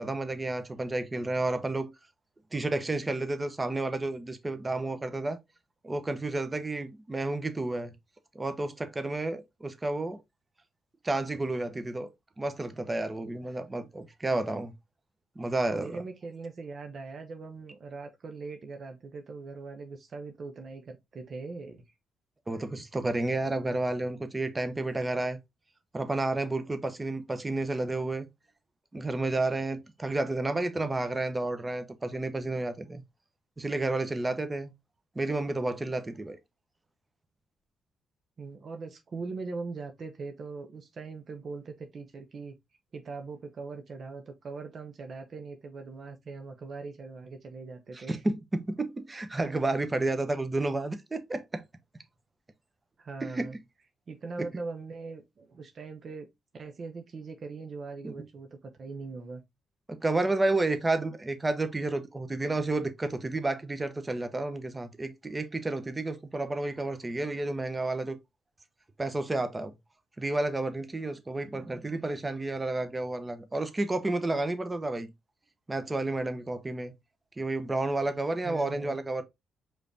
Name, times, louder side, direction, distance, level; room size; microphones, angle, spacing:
voice 1, 0.0-1.9 2.5-5.4 5.8-7.9 8.3-10.2 11.0-12.1 12.4-14.7 15.4-16.0 22.5-25.4 25.9-28.3 28.9-33.0 33.6-34.7 35.1-36.4 47.9-51.6 53.2-53.5 54.4-54.5 58.0-58.1 59.9-68.2 69.0-69.7 70.2-75.1 75.7-76.9 77.4-79.2, right 2 dB, 25° right, 1.0 m, -31 dB
voice 2, 15.7-21.8 38.4-42.6 42.9-48.2 53.0-53.6 54.1-56.3 56.5-59.4 78.4-79.0, right 4 dB, 50° right, 0.7 m, -41 dB
4.9 x 3.9 x 2.7 m
hypercardioid pair, 45°, 0 cm